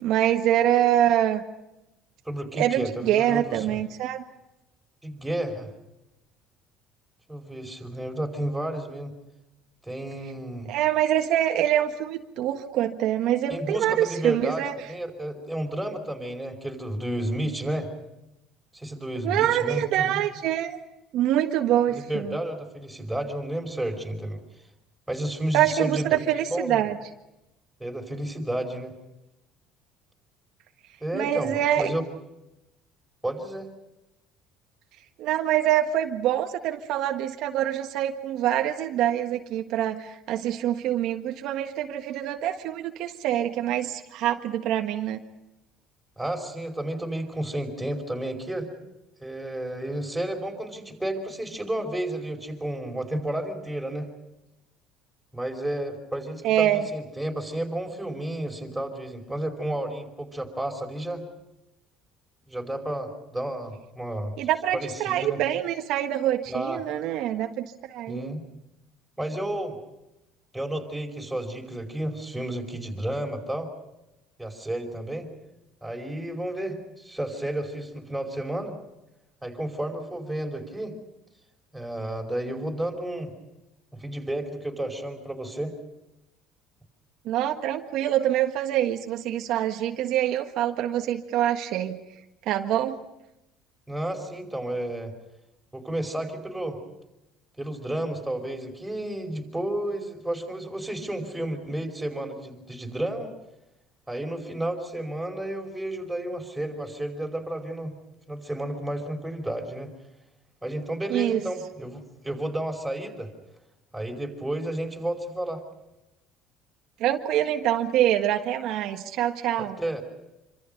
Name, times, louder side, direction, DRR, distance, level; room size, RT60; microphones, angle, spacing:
voice 1, 0.0-1.4 2.6-4.2 10.7-14.7 19.2-20.8 21.1-22.3 25.5-26.9 31.1-31.9 35.2-45.2 56.4-56.8 64.4-68.3 87.2-92.0 92.5-93.0 111.1-111.4 117.0-119.8, right 11 dB, 65° right, 4 dB, 1.6 m, -25 dB
voice 2, 2.2-3.8 5.0-5.7 7.3-9.1 9.8-10.7 13.5-17.9 18.7-20.2 21.9-24.4 25.1-26.2 26.5-26.9 27.8-28.9 31.0-32.0 33.2-33.7 46.2-48.7 49.2-54.1 55.3-61.2 62.5-64.3 64.7-65.4 66.5-66.8 68.1-68.4 69.2-69.8 70.5-73.7 74.4-75.3 75.8-78.8 79.4-81.0 81.7-83.3 83.9-85.7 93.9-95.1 95.7-96.8 97.6-103.3 104.1-107.9 108.3-109.9 110.6-113.3 113.9-115.6 119.6-120.0, right 1 dB, 5° right, 2 dB, 5.1 m, -32 dB
27.0 x 26.0 x 5.5 m, 0.92 s
cardioid pair, 140°, 0 cm